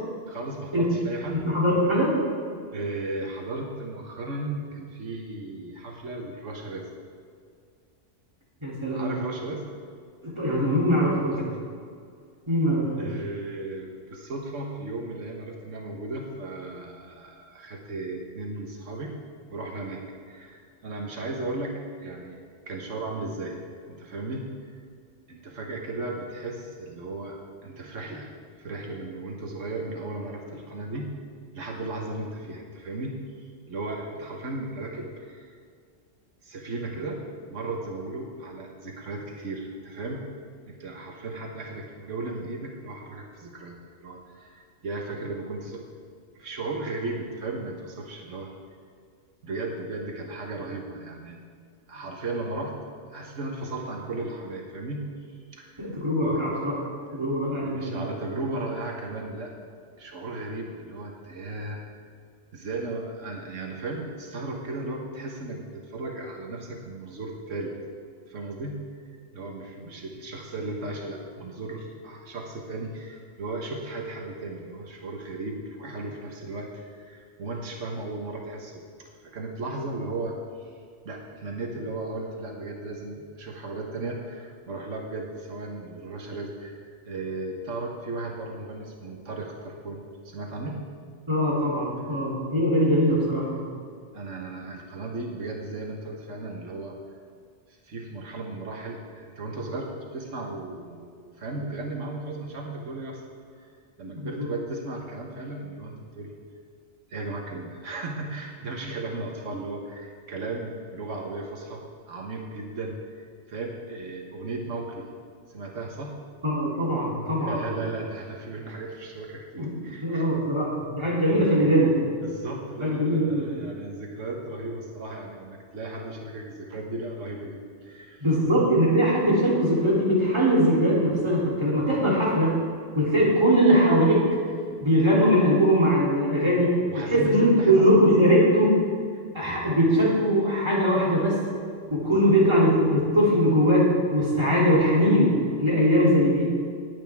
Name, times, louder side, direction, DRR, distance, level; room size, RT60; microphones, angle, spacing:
voice 1, 0.3-1.4 2.7-6.9 8.9-9.6 11.4-11.5 13.0-19.1 19.5-22.4 22.7-23.6 23.9-24.7 25.3-28.3 28.6-31.1 31.5-35.6 36.4-37.2 37.5-40.2 40.7-45.8 46.3-48.5 49.4-51.4 51.9-52.8 53.1-55.0 55.5-55.9 56.2-56.4 57.5-59.5 60.0-61.8 62.5-67.7 68.3-68.8 69.3-78.8 79.2-80.4 81.1-90.8 94.1-97.0 97.8-103.2 103.6-103.7 104.0-106.3 107.1-115.1 115.5-116.1 117.4-120.3 121.3-121.6 122.2-128.2 136.9-138.1 142.2-142.4 142.8-142.9, right 2 dB, 90° right, 0 dB, 1.7 m, -35 dB
voice 2, 1.3-2.3 8.6-9.1 10.2-11.4 12.5-13.1 55.8-56.8 57.1-58.0 91.3-93.7 104.0-104.5 116.4-117.6 119.6-119.7 120.0-122.0 122.8-123.5 128.2-132.6 132.9-134.4 134.8-138.9 139.3-141.4 141.9-146.5, equal, 20° right, -7 dB, 3.3 m, -21 dB
20.0 x 8.4 x 3.6 m, 2.2 s
omnidirectional pair, 1.3 m